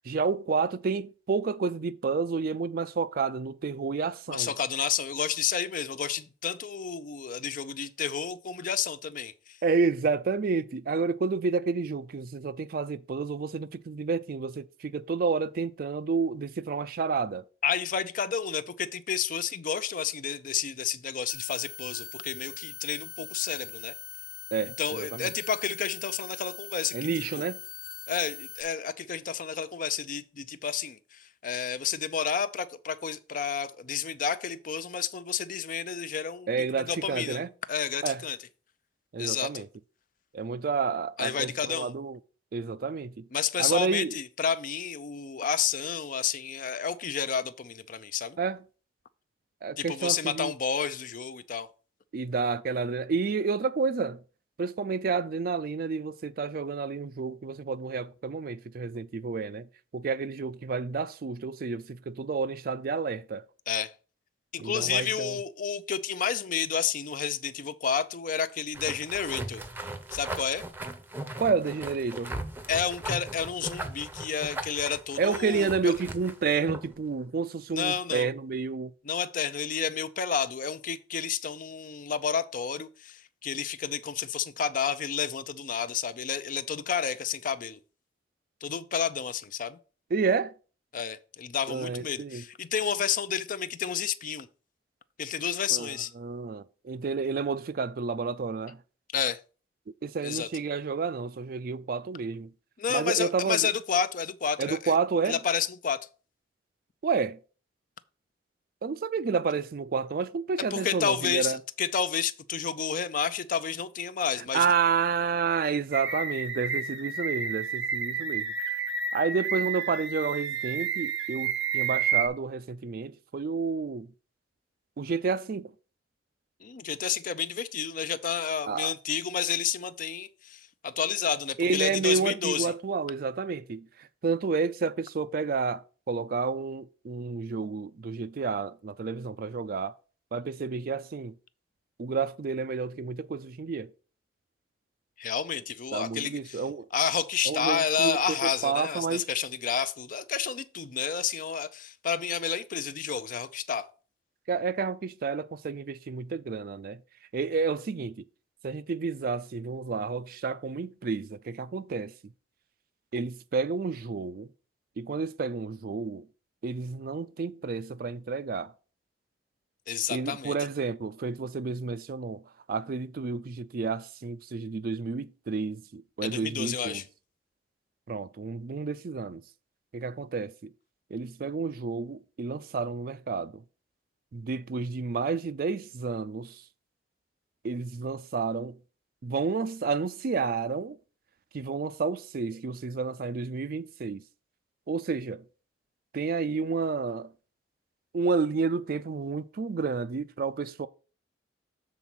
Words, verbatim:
Já o quatro tem pouca coisa de puzzle e é muito mais focada no terror e Mas ação. focado na ação. Eu gosto disso aí mesmo. Eu gosto de tanto de jogo de terror como de ação também. É, exatamente. Agora, quando vira aquele jogo que você só tem que fazer puzzle, você não fica se divertindo, você fica toda hora tentando decifrar uma charada. Aí vai de cada um, né? Porque tem pessoas que gostam, assim, de- desse, desse negócio de fazer puzzle, porque meio que treina um pouco o cérebro, né? É, Então, é, é exatamente. tipo aquele que a gente tava falando naquela conversa, É que, nicho, tipo, né? é, é aquilo que a gente tá falando naquela conversa, de, de tipo assim, é, você demorar pra, pra, coisa, pra desvendar aquele puzzle, mas quando você desvenda, gera um É pico de gratificante, dopamina. né? É, É, gratificante. Exato. exatamente. É muito a, Aí a vai de questão cada lá um. do. Exatamente. Mas Agora aí. pessoalmente, pra mim, o, a ação, assim, é, é o que gera a dopamina pra mim, sabe? É, a Tipo, questão você assim matar um de. boss do jogo e tal. E dar aquela. adrena- E, e outra coisa. Principalmente a adrenalina de você estar jogando ali um jogo que você pode morrer a qualquer momento, feito Resident Evil é, né? Porque é aquele jogo que vai lhe dar susto, ou seja, você fica toda hora em estado de alerta. É. E não vai Inclusive, ter um. o, o que eu tinha mais medo, assim, no Resident Evil quatro era aquele Degenerator. Sabe qual é? Qual é o Degenerator? É um que era, era um zumbi que, é, que ele era É o que ele todo. anda meio que com um terno, tipo, como se fosse um Não, não. terno meio. Não é eterno, ele é meio pelado. É um que, que eles estão num laboratório, que ele fica de- como se ele fosse um cadáver, ele levanta do nada, sabe? Ele é, ele é todo careca, sem cabelo. Todo peladão, assim, sabe? E é? É, ele dava Ah, muito medo. esse. E tem uma versão dele também que tem uns espinhos. Ele tem duas versões. Ah, então ele, ele é modificado pelo laboratório, né? É, Esse aí eu não exato. cheguei a jogar, não, só joguei o quatro mesmo. Não, Mas eu, mas eu é, tava. mas é do quatro é do É quatro do é- é- quatro ele é? aparece no quatro. Ué, eu não sabia que ele aparecia no quarto, não. Acho que eu não É prestei porque atenção, não, que ele talvez, era. que talvez tu jogou o remaster e talvez não tenha mais, mas Ah, exatamente. Deve ter sido isso mesmo. Deve ter sido isso mesmo. Aí depois, quando eu parei de jogar o Resident, eu tinha baixado recentemente, foi o, o G T A V. hum, G T A V é bem divertido, né? Já tá ah, meio Ah, antigo, mas ele se mantém atualizado, né? Porque ele ele é é de meio antigo, dois mil e doze. atual, exatamente. Tanto é que se a pessoa pegar, colocar um, um jogo do G T A na televisão para jogar, vai perceber que assim, o gráfico dele é melhor do que muita coisa hoje em dia. Realmente, viu? Dá muito Aquele, disso. É um, a é um Rockstar, jogo que ela o tempo arrasa, né? passa, Nessa mas questão de gráfico, a questão de tudo, né? Assim, é uma- para mim, é a melhor empresa de jogos é a Rockstar. que a- é que a Rockstar ela consegue investir muita grana, né? É, é o seguinte, se a gente visasse, vamos lá, a Rockstar como empresa, o que é que acontece? Eles pegam um jogo e quando eles pegam um jogo, eles não têm pressa para entregar. Ele, por Exatamente. exemplo, feito você mesmo mencionou, acredito eu que G T A V seja de dois mil e treze ou É é dois mil e doze, eu acho. dois mil e doze. Pronto, um, um desses anos. O que que acontece? Eles pegam o jogo e lançaram no mercado. Depois de mais de dez anos, eles lançaram, vão lançar, anunciaram que vão lançar o seis, que o seis vai lançar em dois mil e vinte e seis. Ou seja, tem aí uma, uma linha do tempo muito grande para o pessoal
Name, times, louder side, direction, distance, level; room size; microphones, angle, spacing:
voice 1, 0.1-4.5 9.6-17.4 24.5-25.3 26.9-27.6 36.5-37.5 38.0-38.2 39.1-39.7 40.3-42.2 42.5-43.2 43.6-44.2 48.4-48.6 49.6-50.5 52.1-54.2 54.6-59.7 59.9-63.4 64.6-65.4 71.4-72.3 75.2-78.9 90.1-90.5 91.7-92.4 95.7-98.8 100.0-102.5 102.9-103.7 104.6-105.4 107.0-107.4 108.8-111.6 114.5-118.5 119.1-124.1 125.0-125.7 128.7-128.9 131.6-133.9 134.2-139.9 140.3-141.3 142.0-143.9 145.9-146.9 147.5-149.3 154.5-157.0 157.3-158.2 158.6-162.1 163.1-164.5 165.0-166.2 166.6-168.7 170.1-172.4 172.7-177.0 178.1-179.4 179.9-180.7 181.1-183.5 184.3-186.5 187.6-188.7 189.2-191.0 191.5-194.2 194.9-195.4 196.1-197.3 198.1-200.9, right 5 dB, 55° right, 0.4 m, -30 dB
voice 2, 4.3-9.3 17.6-23.9 24.8-27.5 28.1-36.5 36.8-38.4 39.2-39.6 41.2-41.9 43.3-48.4 49.8-51.7 63.7-63.9 64.5-69.6 70.1-70.6 72.7-75.9 77.7-78.3 79.0-87.8 88.6-89.8 90.9-94.5 95.2-96.1 99.1-99.4 100.2-100.5 102.8-105.0 105.2-106.1 110.7-114.7 126.6-132.7 145.2-146.6 146.9-153.9 169.9-170.5 176.2-177.0, left 7 dB, 50° left, 0.5 m, -30 dB
sound 1, 21.3-28.6, left 9 dB, 65° left, 1.3 m, -42 dB
wet leather rub, 68.7-77.0, right 1 dB, 10° right, 0.7 m, -38 dB
sound 2, 115.9-122.3, right 7 dB, 85° right, 1.2 m, -30 dB
7.3 x 4.0 x 6.0 m
head